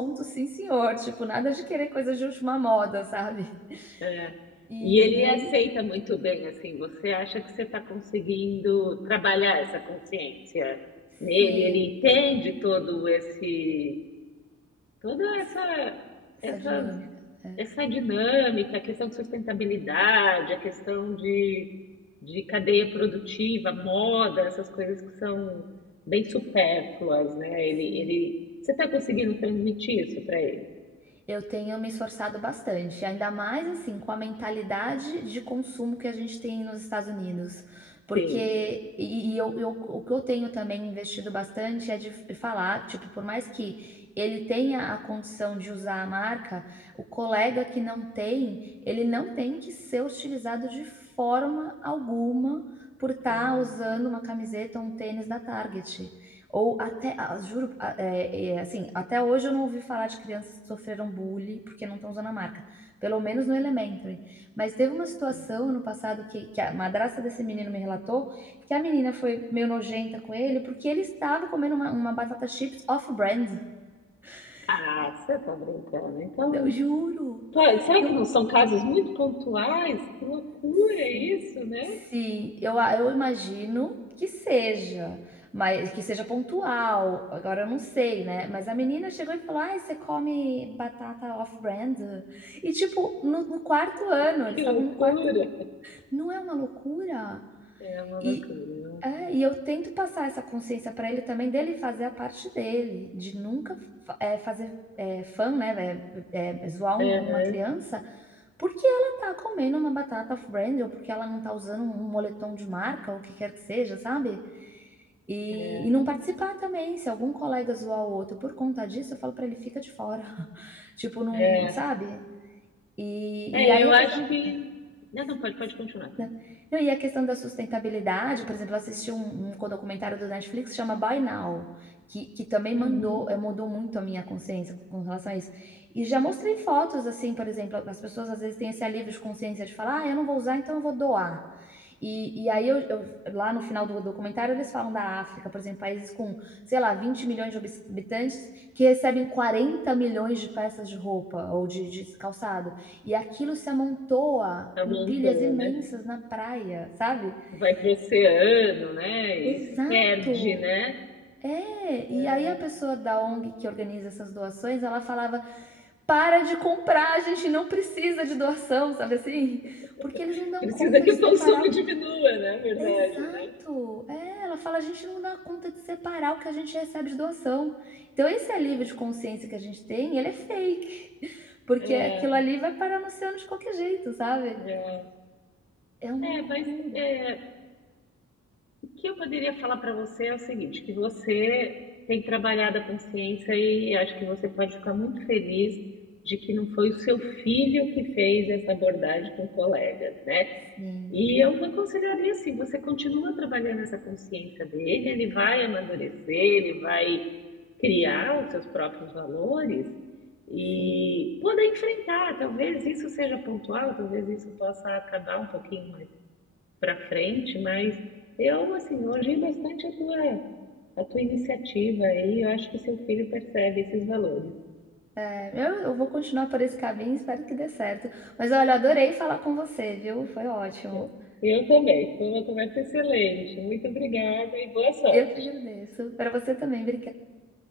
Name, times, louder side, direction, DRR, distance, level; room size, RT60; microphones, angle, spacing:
voice 1, 0.0-4.1 4.7-5.5 11.4-11.8 16.5-17.0 17.4-17.6 27.9-28.1 31.3-48.6 48.9-52.6 53.0-73.6 74.2-74.7 76.4-77.4 78.0-78.1 81.1-81.3 81.8-95.4 95.8-97.4 97.8-97.9 98.2-98.4 99.0-103.8 104.2-114.9 115.3-122.2 123.0-124.3 126.2-126.3 126.7-157.6 159.4-160.6 161.4-170.9 171.4-171.6 172.8-184.6 186.0-187.0 200.8-201.1 210.8-211.0 223.3-223.4 225.2-231.1 235.1-237.1, right 1 dB, 5° right, 3 dB, 0.8 m, -29 dB
voice 2, 4.0-4.3 4.8-10.8 11.2-13.9 15.0-15.9 16.4-16.9 17.6-21.6 22.2-24.5 24.8-25.6 26.1-28.3 28.8-30.6 38.1-38.4 53.3-53.7 65.3-65.4 74.7-76.7 77.5-82.0 94.6-95.5 97.8-99.0 107.0-107.6 115.5-115.9 121.3-121.7 123.5-124.7 125.1-126.3 132.7-133.2 154.8-155.7 157.6-159.6 159.9-160.9 162.1-162.6 170.3-173.5 181.8-182.3 184.5-185.1 186.2-186.7 186.9-187.4 189.0-191.7 192.1-195.7 196.3-200.4 201.1-207.2 207.8-209.8 210.5-216.1 216.8-217.9 218.4-220.4 221.0-224.5 230.9-231.1 231.4-235.2, left 4 dB, 40° left, 9 dB, 1.0 m, -26 dB
21.5 x 21.5 x 2.2 m, 1.4 s
wide cardioid pair, 80°, 29 cm